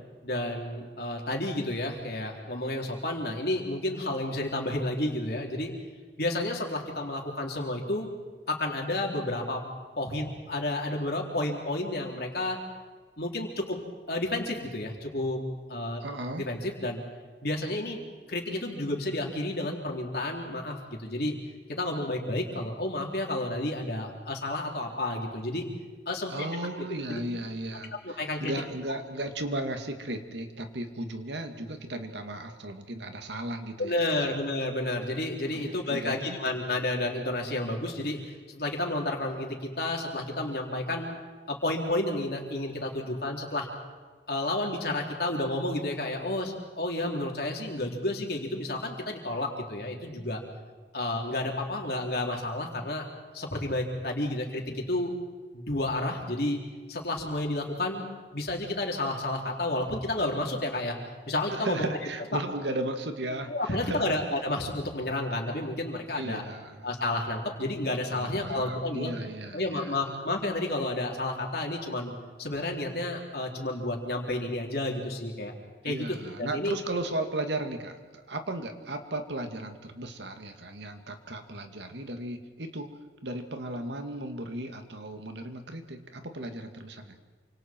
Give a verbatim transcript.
Dan, eee, tadi gitu ya, kayak ngomong yang sopan, nah ini mungkin hal yang bisa ditambahin lagi gitu ya. Jadi, biasanya setelah kita melakukan semua itu, akan ada beberapa pohin ada ada beberapa poin-poin yang mereka mungkin cukup, eee, defensif gitu ya, cukup, eee, Heeh. defensif dan biasanya ini kritik itu juga bisa diakhiri dengan permintaan maaf gitu. Jadi, kita ngomong baik-baik kalau, "Oh maaf ya kalau tadi ada, eee, salah atau apa," gitu. Jadi, eee, semuanya enak Oh, gitu. iya Jadi, iya iya. ketika kita menyampaikan Nggak kritik nggak nggak cuma ngasih kritik, tapi ujungnya juga kita minta maaf kalau mungkin ada salah gitu ya. Bener bener bener. Jadi jadi itu balik lagi Iya. dengan nada dan intonasi yang bagus. Jadi, setelah kita melontarkan kritik kita, setelah kita menyampaikan, eee, poin-poin yang ingin ingin kita tujukan, setelah, eee, lawan bicara kita udah ngomong gitu ya, Kak, ya, "Oh s oh ya menurut saya sih enggak juga sih kayak gitu," misalkan kita ditolak gitu ya, itu juga, eee, nggak ada apa-apa, nggak nggak masalah karena seperti baik tadi gitu ya, kritik itu dua arah. Jadi, setelah semuanya dilakukan, bisa aja kita ada salah-salah kata walaupun kita nggak bermaksud ya, Kak, ya. Misalkan kita ngomong kritik sopan Walaupun nggak ada maksud ya. padahal kita nggak ada nggak ada maksud untuk menyerang kan, tapi mungkin mereka ada, Iya. eee, salah nangkep, jadi nggak ada salahnya kalau kita Paham, bilang, iya iya "Oh ya ma iya. maaf maaf ya tadi kalau ada salah kata, ini cuman sebenarnya niatnya, eee, cuman buat nyampein ini aja," gitu sih, kayak kayak Iya. gitu sih dan Nah, ini terus kalau soal pelajaran nih, Kak, apa nggak apa pelajaran terbesar ya kan, yang Kakak pelajari dari itu, dari pengalaman memberi atau menerima kritik, apa pelajaran terbesarnya?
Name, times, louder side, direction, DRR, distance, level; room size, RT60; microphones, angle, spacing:
voice 1, 0.2-5.7 6.2-8.1 8.5-9.6 10.0-12.6 13.2-13.8 14.1-15.4 15.7-16.0 16.4-17.0 17.4-18.0 18.3-21.4 21.7-25.7 26.1-26.5 27.1-27.2 28.0-28.5 33.8-41.1 41.5-43.7 44.3-50.4 50.9-53.1 53.3-55.1 55.5-56.6 56.9-61.0 61.3-61.9 63.5-66.4 66.8-69.1 69.5-72.1 72.4-75.5 75.8-76.8, left 1 dB, 60° left, 1 dB, 3.7 m, -31 dB
voice 2, 16.0-16.5 26.3-34.4 35.5-36.4 61.5-64.2 66.1-66.9 68.1-70.0 75.8-82.9 83.2-87.2, right 1 dB, 80° right, 6 dB, 2.1 m, -36 dB
28.0 x 26.0 x 4.6 m, 1.4 s
head